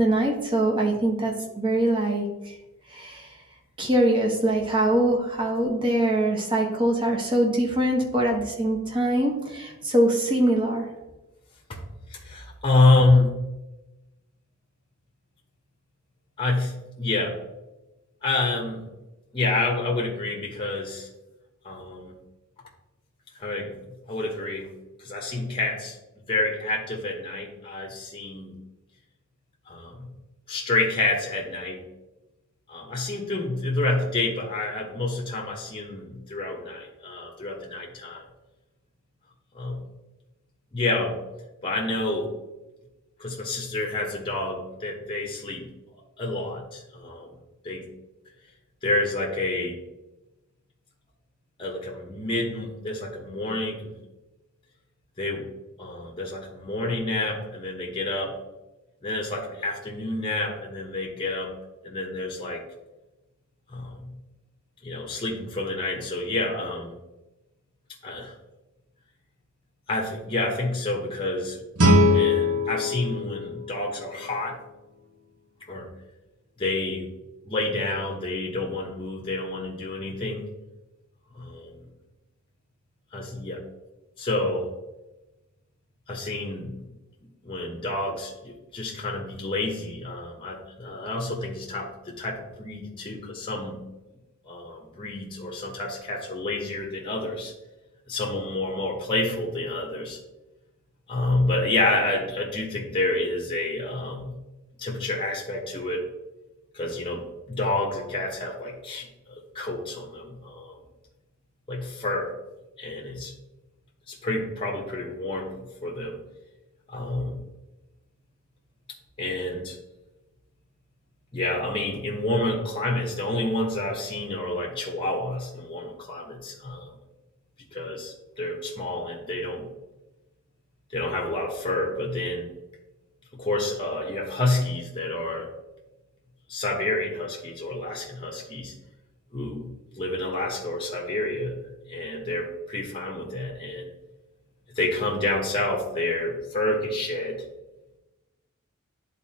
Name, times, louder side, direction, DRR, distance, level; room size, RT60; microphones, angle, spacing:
voice 1, 0.0-2.5 2.9-3.3 3.8-10.8, right 1 dB, 20° right, 0 dB, 1.1 m, -23 dB
voice 2, 12.1-13.3 16.4-17.4 18.2-18.8 19.3-21.1 21.6-22.1 23.4-23.7 24.1-24.7 25.0-26.0 26.3-28.6 29.7-30.1 30.5-31.8 32.7-38.2 39.5-39.8 40.7-41.2 41.6-42.3 43.2-45.7 46.2-47.3 47.6-47.9 48.8-49.8 51.6-54.0 55.2-55.5 55.8-58.4 59.0-61.5 61.8-62.6 63.7-64.1 64.8-66.9 68.0-68.3 69.9-71.6 72.0-74.6 75.7-75.9 76.6-77.1 77.4-80.4 81.3-81.9 83.1-83.6 84.2-84.7 86.1-86.7 87.4-93.8 94.4-97.5 98.1-100.2 101.1-104.3 104.8-106.1 106.7-110.8 111.7-112.3 112.8-113.3 114.1-116.2 116.9-117.4 119.2-119.8 121.3-127.0 127.7-129.7 130.9-132.5 133.3-135.5 136.5-138.7 139.3-139.7 139.9-141.6 141.9-143.9 144.7-147.4, left 2 dB, 25° left, 0 dB, 0.9 m, -28 dB
Guitar, 71.8-74.5, left 1 dB, 85° right, 1.2 m, -22 dB
10.5 x 4.0 x 2.8 m, 1.0 s
head